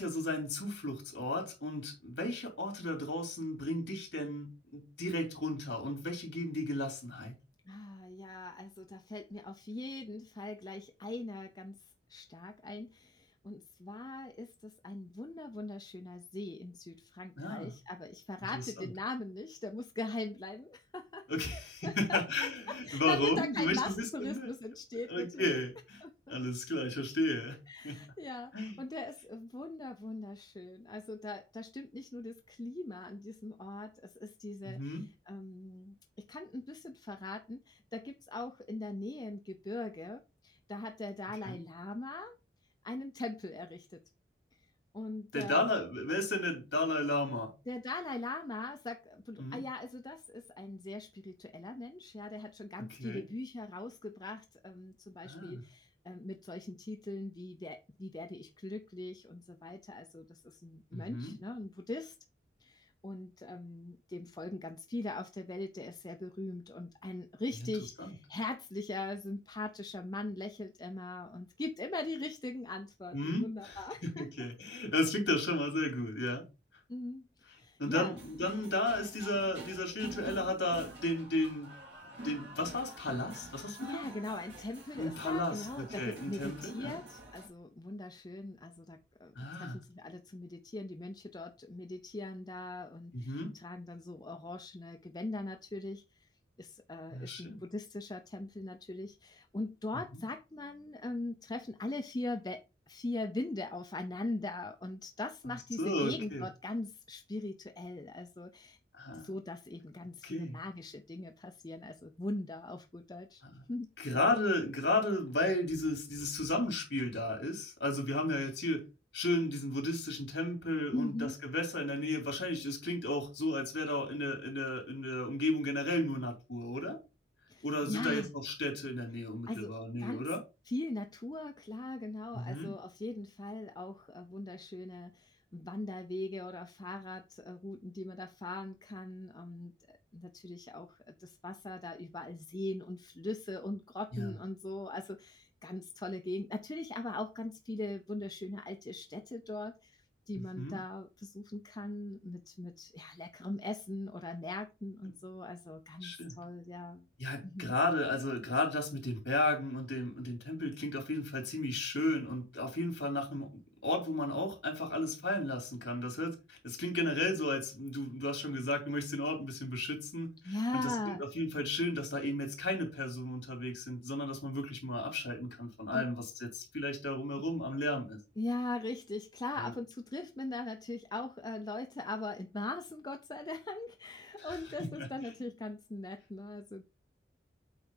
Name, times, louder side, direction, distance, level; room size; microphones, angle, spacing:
voice 1, 0.0-7.3 17.4-17.7 18.5-18.9 21.3-24.5 25.1-26.0 26.3-27.6 27.8-28.0 28.5-28.8 34.6-35.0 41.4-41.6 45.3-47.5 49.4-49.6 52.8-53.2 55.2-55.6 60.9-61.3 67.6-67.7 68.0-68.1 73.1-73.8 74.2-76.4 77.8-81.7 82.1-84.0 85.0-87.0 89.3-89.8 93.1-93.5 97.1-97.6 100.1-100.2 105.8-106.4 109.0-109.3 110.2-110.6 113.5-113.6 114.0-118.8 119.1-127.0 127.6-130.4 132.3-132.7 144.1-144.3 150.3-150.8 156.0-156.3 157.2-163.5 163.8-178.2 179.6-179.7 184.4-184.6 184.9-185.3, left 1 dB, 70° left, 3.1 m, -34 dB
voice 2, 7.7-11.8 12.1-25.6 26.0-26.4 27.7-35.0 35.3-35.9 36.3-42.4 42.8-44.0 44.9-45.6 47.7-62.1 62.6-74.3 76.9-78.2 83.8-96.0 96.6-108.8 109.2-113.4 113.7-113.9 120.9-121.3 127.5-128.3 129.5-130.3 130.7-150.0 150.3-157.1 157.4-157.7 170.4-171.2 175.9-176.1 178.4-186.8, left 2 dB, 20° left, 0.5 m, -41 dB
sound 1, 78.1-87.5, right 2 dB, 75° right, 2.6 m, -48 dB
8.0 x 4.1 x 3.8 m
head